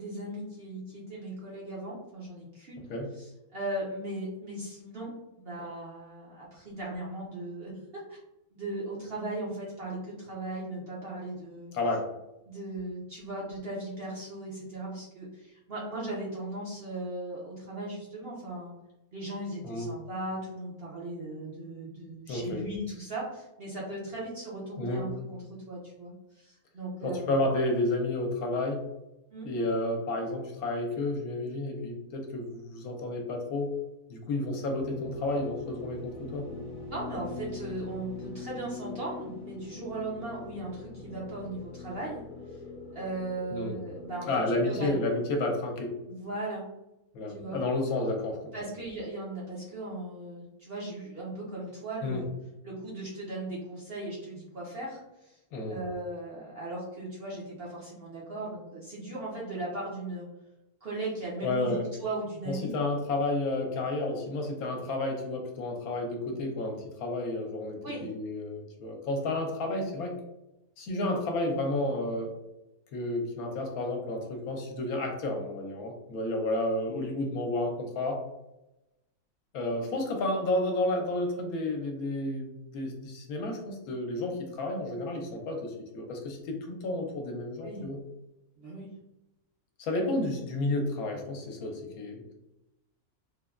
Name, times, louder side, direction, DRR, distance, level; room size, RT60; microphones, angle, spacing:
voice 1, 0.0-5.1 5.4-8.2 8.5-11.7 12.5-18.7 19.1-27.5 29.3-29.5 36.9-42.2 42.5-42.6 42.9-44.9 46.1-46.6 47.3-47.6 48.5-52.3 52.6-55.4 55.7-60.3 60.8-62.8 67.8-68.1 87.6-87.9 88.6-88.9 90.0-90.1, right 2 dB, 55° right, -5 dB, 0.7 m, -38 dB
voice 2, 11.7-12.1 19.6-19.9 22.3-22.7 24.8-25.1 27.0-28.8 29.4-33.7 34.1-36.5 43.5-43.8 44.3-45.9 47.1-48.5 52.0-52.2 55.5-55.8 61.4-61.9 62.5-70.2 70.8-72.4 72.9-78.2 79.5-88.0 89.8-92.3, left 2 dB, 75° left, 3 dB, 1.0 m, -31 dB
sound 1, 34.8-44.9, left 3 dB, 60° left, 1.0 m, -43 dB
3.2 x 2.2 x 2.3 m, 0.93 s
omnidirectional pair, 1.6 m